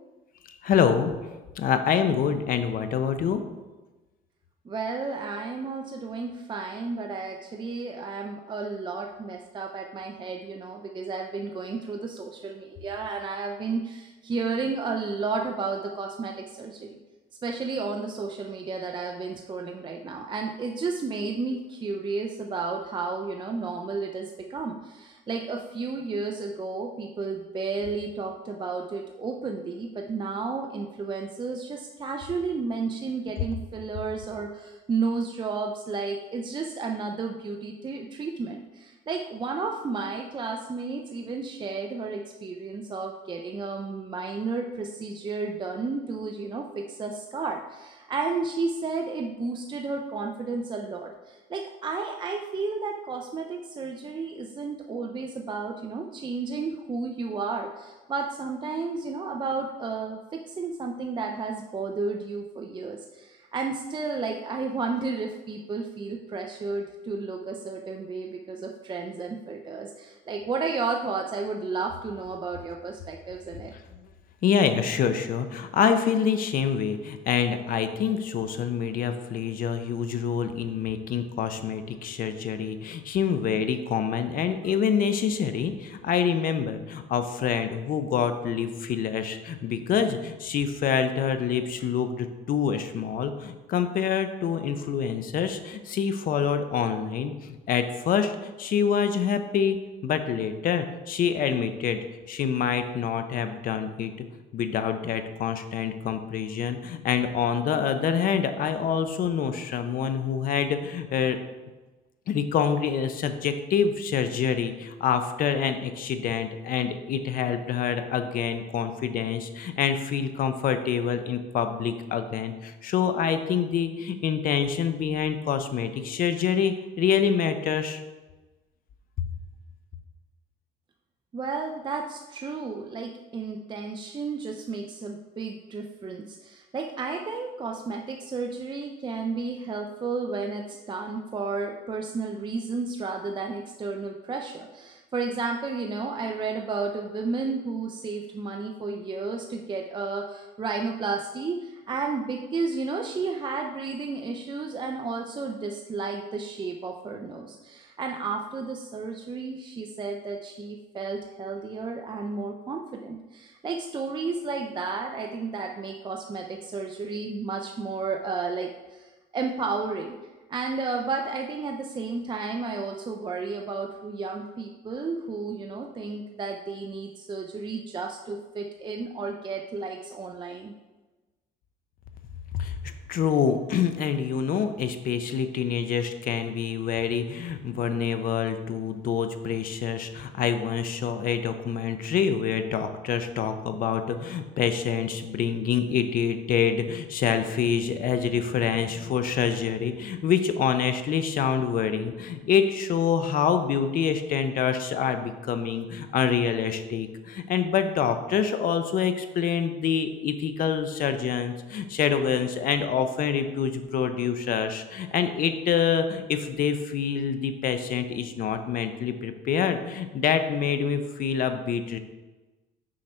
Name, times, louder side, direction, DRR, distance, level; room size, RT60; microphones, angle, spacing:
voice 1, 0.5-1.1 1.6-3.4 74.4-99.8 100.0-102.0 102.3-104.1 104.5-111.4 112.3-128.0 182.5-182.7 183.1-222.0, left 7 dB, 55° left, 9 dB, 0.7 m, -26 dB
voice 2, 4.7-17.0 17.4-73.7 131.3-170.1 170.5-180.7, right 4 dB, 30° right, 2 dB, 0.5 m, -32 dB
6.4 x 5.7 x 4.4 m, 1.2 s
cardioid pair, 110°, 17 cm